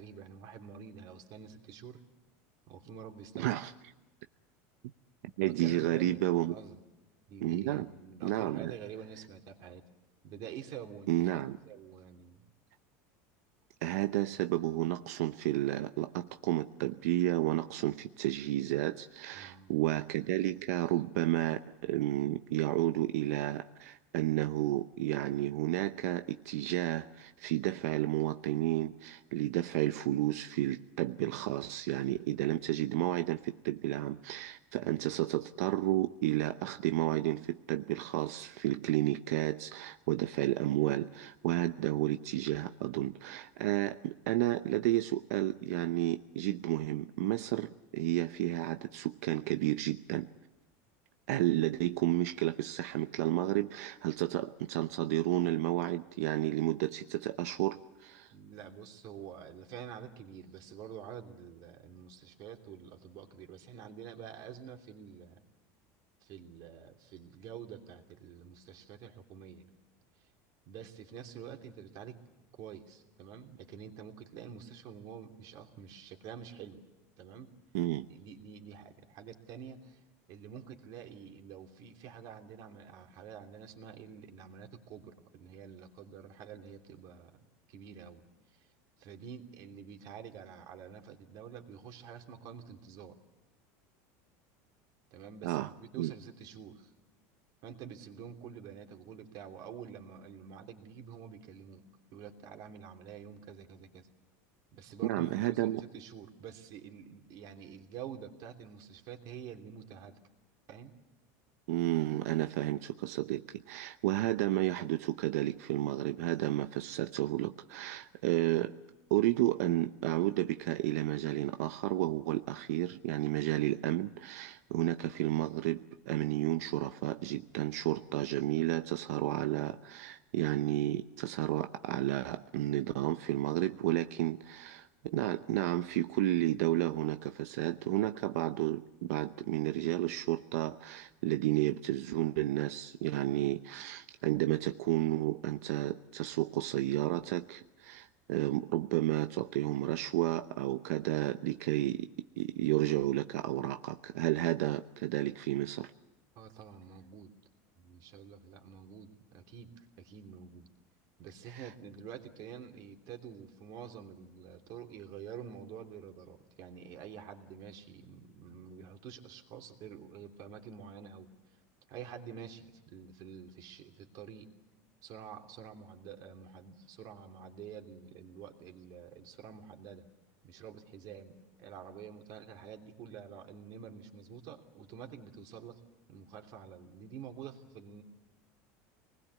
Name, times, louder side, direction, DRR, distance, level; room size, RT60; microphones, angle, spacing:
voice 1, 0.0-2.0 2.7-3.6 5.4-6.8 7.3-9.8 10.2-11.4 11.7-12.5 19.3-19.9 34.8-35.2 58.3-65.4 66.2-69.7 70.7-72.2 72.6-76.8 77.2-77.5 78.1-80.0 80.3-87.4 87.7-88.2 88.5-88.7 89.0-93.2 95.1-96.9 97.6-101.8 102.1-104.1 104.7-110.2 110.7-110.9 156.3-157.3 157.8-160.7 161.2-171.3 171.9-174.5 175.0-180.1 180.4-185.8 186.1-188.0, right 8 dB, 50° right, 5 dB, 3.0 m, -48 dB
voice 2, 3.3-3.7 5.4-6.5 7.4-7.9 8.2-8.7 11.1-11.6 13.8-50.3 51.3-58.3 77.7-78.1 95.4-95.7 96.0-96.1 105.0-105.9 111.7-118.8 119.1-152.1 152.4-155.9 161.5-161.7, right 15 dB, 90° right, 10 dB, 0.8 m, -31 dB
26.0 x 20.0 x 8.3 m, 1.1 s
supercardioid pair, 150°, 8 cm